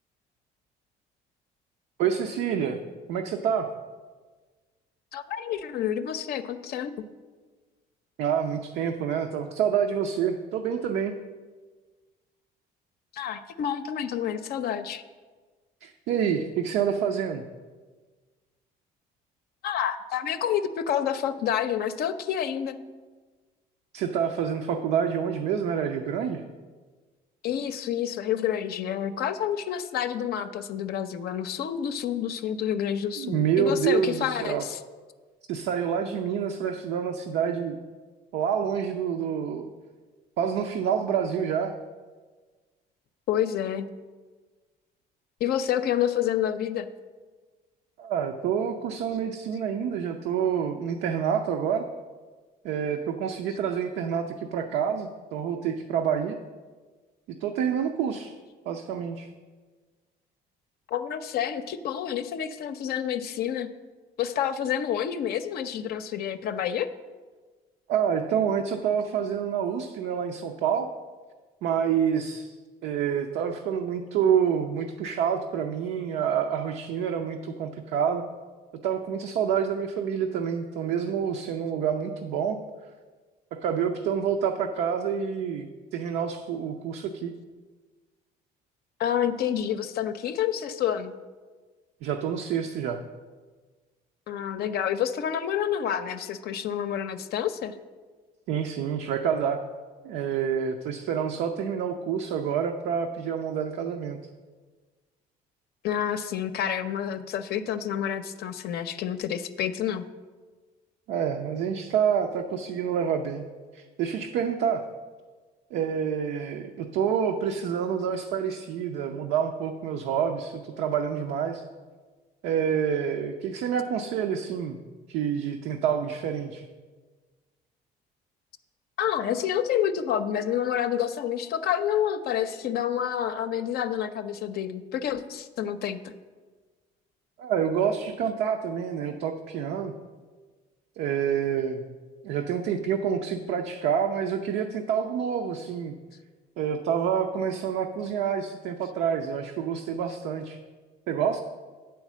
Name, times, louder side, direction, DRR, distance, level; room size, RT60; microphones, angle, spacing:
voice 1, 2.0-2.8 3.1-3.7 8.2-11.1 15.8-17.4 23.9-26.4 33.2-34.6 35.5-37.8 38.3-39.7 40.4-41.7 48.0-51.8 52.6-56.4 57.4-58.3 58.7-59.3 67.9-70.9 71.6-72.5 72.8-78.2 78.8-82.6 83.5-87.3 92.0-93.0 98.5-99.6 100.0-104.2 111.1-113.4 113.7-114.8 115.7-121.6 122.4-124.8 125.1-126.7 137.4-139.9 141.0-141.8 142.2-145.9 146.6-150.6 151.1-151.4, right 8 dB, 90° right, 4 dB, 0.6 m, -27 dB
voice 2, 5.1-7.0 13.1-15.0 19.6-22.8 27.4-34.8 43.3-43.9 45.4-46.9 60.9-63.7 64.2-66.9 89.0-91.2 94.3-97.7 105.8-110.1 129.0-136.0, left 9 dB, 65° left, 9 dB, 0.5 m, -28 dB
8.9 x 4.6 x 7.3 m, 1.4 s
cardioid pair, 110°, 17 cm